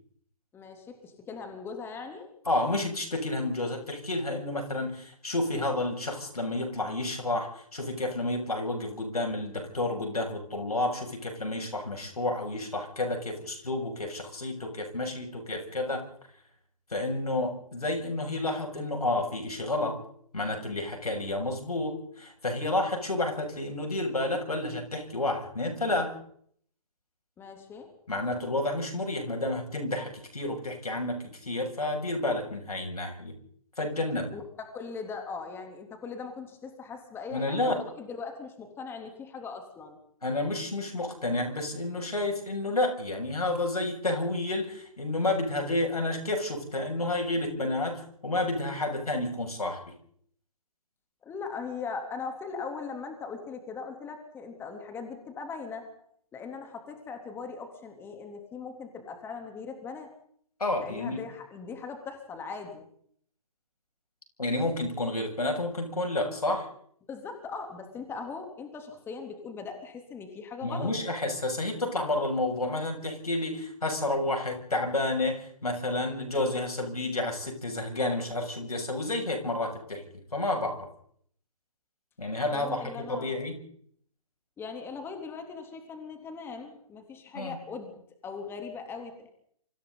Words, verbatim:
ماشي، بتشتكي لها من جوزها يعني؟ اه مش بتشتكي لها من جوزها، بتحكي لها انه مثلا شوفي هذا الشخص لما يطلع يشرح، شوفي كيف لما يطلع يوقف قدام الدكتور قدام الطلاب، شوفي كيف لما يشرح مشروع او يشرح كذا، كيف اسلوبه، كيف شخصيته، كيف مشيته، كيف كذا. فانه زي انه هي لاحظت انه اه في اشي غلط، معناته اللي حكى لي اياه مزبوط. فهي راحت شو بعثت لي انه دير بالك، بلشت تحكي واحد اثنين ثلاث. ماشي. معناته الوضع مش مريح ما دامها بتمدحك كثير وبتحكي عنك كثير، فدير بالك من هاي الناحية، فتجنبها. وانت كل ده اه يعني انت كل ده ما كنتش لسه حاسس باي انا حاجه لا، لغايه دلوقتي؟ مش مقتنع ان في حاجه اصلا؟ انا مش مش مقتنع، بس انه شايف انه لا، يعني هذا زي تهويل، انه ما بدها غير، انا كيف شفتها انه هاي غيرة بنات وما بدها حدا ثاني يكون صاحبي. لا، هي انا في الاول لما انت قلت لي كده قلت لك انت الحاجات دي بتبقى باينه، لان انا حطيت في اعتباري اوبشن ايه، ان في ممكن تبقى فعلا غيره بنات، اه لانها دي يعني ح- دي حاجه بتحصل عادي. يعني ممكن تكون غيرة بنات وممكن تكون لا، صح. بالظبط اه، بس انت اهو انت شخصيا بتقول بدات تحس ان في حاجه ما هو مش غلط. احس، هسه هي بتطلع برا الموضوع، مثلا بتحكي لي هسه روحت تعبانه، مثلا جوزي هسه بده يجي على الستة زهقانه مش عارف شو بدي اسوي، زي هيك مرات بتحكي، فما بعرف يعني هل هذا والله اللي حكي انا طبيعي؟ يعني لغايه دلوقتي انا شايفه ان تمام، مفيش حاجه مم. قد او غريبه قوي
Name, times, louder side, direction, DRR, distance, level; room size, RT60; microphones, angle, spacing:
voice 1, 0.5-2.3 27.4-27.9 34.3-40.0 51.2-55.9 56.3-60.1 60.8-62.9 67.1-70.9 82.5-83.4 84.6-89.3, left 5 dB, 10° left, 4 dB, 3.3 m, -40 dB
voice 2, 2.5-16.1 16.9-20.0 20.3-26.1 28.1-33.3 33.8-34.3 37.3-37.8 40.2-49.8 60.6-61.2 64.4-66.7 70.6-80.0 80.3-80.9 82.2-83.6 87.3-87.6, left 2 dB, 80° left, 3 dB, 7.0 m, -30 dB
29.5 x 25.0 x 4.1 m, 0.63 s
figure-of-eight pair, 130°, 19 cm